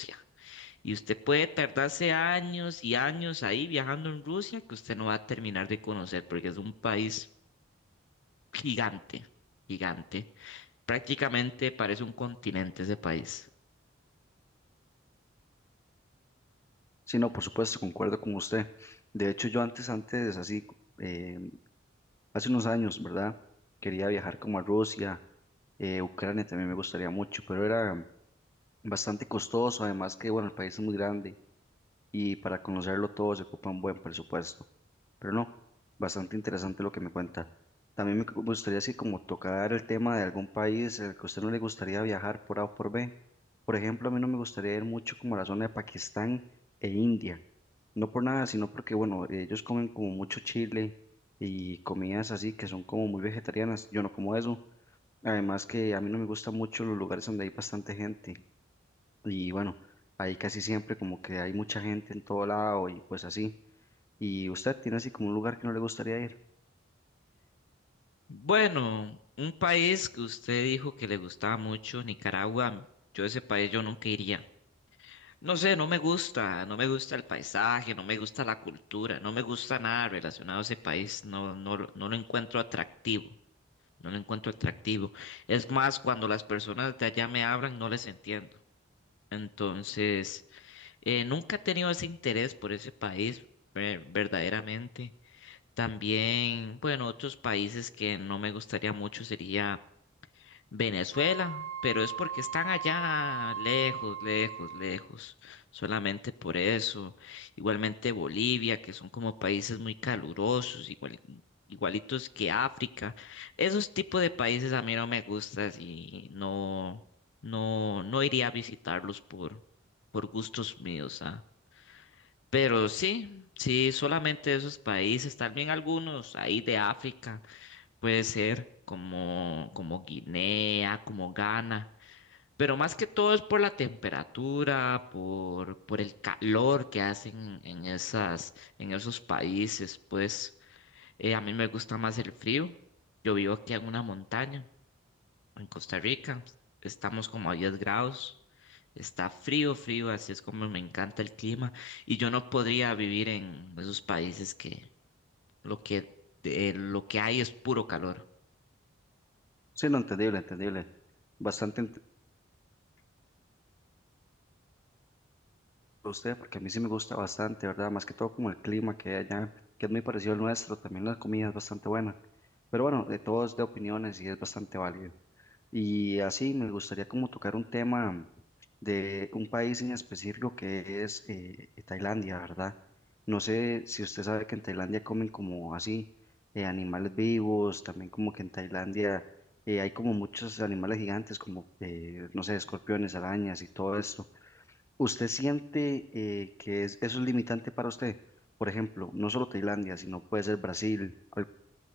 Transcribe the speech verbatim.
Rusia. Y usted puede tardarse años y años ahí viajando en Rusia que usted no va a terminar de conocer porque es un país gigante, gigante. Prácticamente parece un continente ese país. Sí, no, por supuesto, concuerdo con usted. De hecho, yo antes, antes, así, eh, hace unos años, ¿verdad? Quería viajar como a Rusia, eh, Ucrania también me gustaría mucho, pero era bastante costoso, además que, bueno, el país es muy grande y para conocerlo todo se ocupa un buen presupuesto. Pero no, bastante interesante lo que me cuenta. También me gustaría así como tocar el tema de algún país al que a usted no le gustaría viajar por A o por B. Por ejemplo, a mí no me gustaría ir mucho como a la zona de Pakistán e India. No por nada, sino porque, bueno, ellos comen como mucho chile y comidas así que son como muy vegetarianas. Yo no como eso. Además que a mí no me gustan mucho los lugares donde hay bastante gente. Y bueno, ahí casi siempre como que hay mucha gente en todo lado y pues así. ¿Y usted tiene así como un lugar que no le gustaría ir? Bueno, un país que usted dijo que le gustaba mucho, Nicaragua, yo ese país yo nunca iría. No sé, no me gusta, no me gusta el paisaje, no me gusta la cultura, no me gusta nada relacionado a ese país, no, no, lo- no lo encuentro atractivo, no lo encuentro atractivo. Es más, cuando las personas de allá me hablan, no les entiendo. Entonces, eh, nunca he tenido ese interés por ese país, ver- verdaderamente. También, bueno, otros países que no me gustaría mucho sería Venezuela, pero es porque están allá lejos, lejos, lejos, solamente por eso. Igualmente Bolivia, que son como países muy calurosos, igual, igualitos que África. Esos tipos de países a mí no me gustan y no, no, no iría a visitarlos por, por gustos míos, ¿ah? Pero sí, sí, solamente esos países, también algunos ahí de África, puede ser como, como Guinea, como Ghana, pero más que todo es por la temperatura, por, por el calor que hacen en esas, en esos países, pues eh, a mí me gusta más el frío. Yo vivo aquí en una montaña, en Costa Rica, estamos como a diez grados. Está frío, frío, así es como me encanta el clima. Y yo no podría vivir en esos países que lo que, eh, lo que hay es puro calor. Sí, no, entendible, entendible. Bastante ent- usted, porque a mí sí me gusta bastante, ¿verdad? Más que todo como el clima que hay allá, que es muy parecido al nuestro, también la comida es bastante buena. Pero bueno, de todos de opiniones y es bastante válido. Y así me gustaría como tocar un tema de un país en específico que es eh, Tailandia, ¿verdad? No sé si usted sabe que en Tailandia comen como así eh, animales vivos, también como que en Tailandia eh, hay como muchos animales gigantes como, eh, no sé, escorpiones, arañas y todo esto. ¿Usted siente eh, que es, eso es limitante para usted? Por ejemplo, no solo Tailandia, sino puede ser Brasil, al-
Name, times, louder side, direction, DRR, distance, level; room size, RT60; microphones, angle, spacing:
voice 1, 0.0-7.3 8.5-9.3 9.7-13.5 68.3-72.9 73.1-74.4 75.0-83.2 84.0-88.5 89.3-93.4 93.7-95.1 95.4-99.8 100.5-111.4 111.7-112.7 113.0-117.0 117.4-119.5 120.1-121.4 121.9-122.0 122.5-132.2 132.6-140.5 141.0-142.7 143.2-144.7 145.6-146.4 146.8-148.3 148.7-154.9 155.6-156.0 156.4-158.2, left 6 dB, 75° left, 13 dB, 0.5 m, -32 dB
voice 2, 17.1-20.6 21.0-21.5 22.3-23.3 23.8-25.2 25.8-28.0 28.8-31.3 32.1-34.5 35.2-35.5 36.0-37.4 38.0-43.1 43.7-46.4 46.8-47.4 48.0-50.9 51.4-54.6 55.2-58.4 59.2-59.7 60.2-63.5 64.2-66.3 159.8-160.8 161.4-161.9 166.0-169.5 169.8-172.1 172.7-175.1 175.7-178.3 178.8-182.7 183.3-186.0 186.5-189.2 189.7-194.6 195.0-198.1 198.6-201.4, left 1 dB, 15° left, 13 dB, 0.5 m, -33 dB
Wind instrument woodwind instrument, 101.1-105.0, right 9 dB, 75° right, 2.2 m, -37 dB
16.5 x 6.3 x 9.2 m, 0.76 s
head